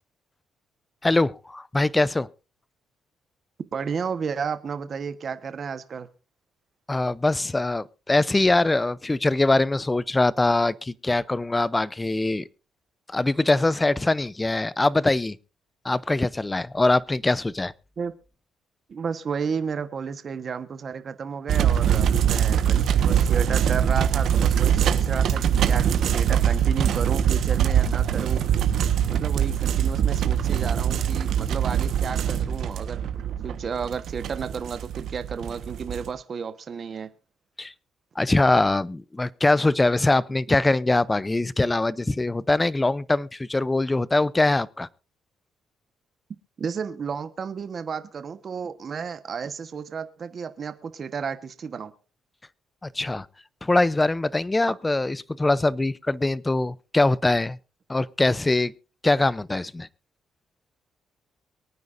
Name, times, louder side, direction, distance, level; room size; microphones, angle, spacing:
voice 1, 1.0-2.3 6.9-12.5 13.1-15.4 15.8-17.7 37.6-37.7 38.2-44.9 52.9-53.3 53.6-57.6 57.9-58.7 59.0-59.9, left 2 dB, 15° left, 0.6 m, -22 dB
voice 2, 3.7-6.1 18.0-18.1 18.9-25.8 26.1-28.4 29.1-33.0 33.4-37.1 46.6-51.9, right 6 dB, 50° right, 1.2 m, -32 dB
sound 1, 21.5-36.1, right 9 dB, 70° right, 1.3 m, -23 dB
23.5 x 9.4 x 2.6 m
cardioid pair, 90°, 0 cm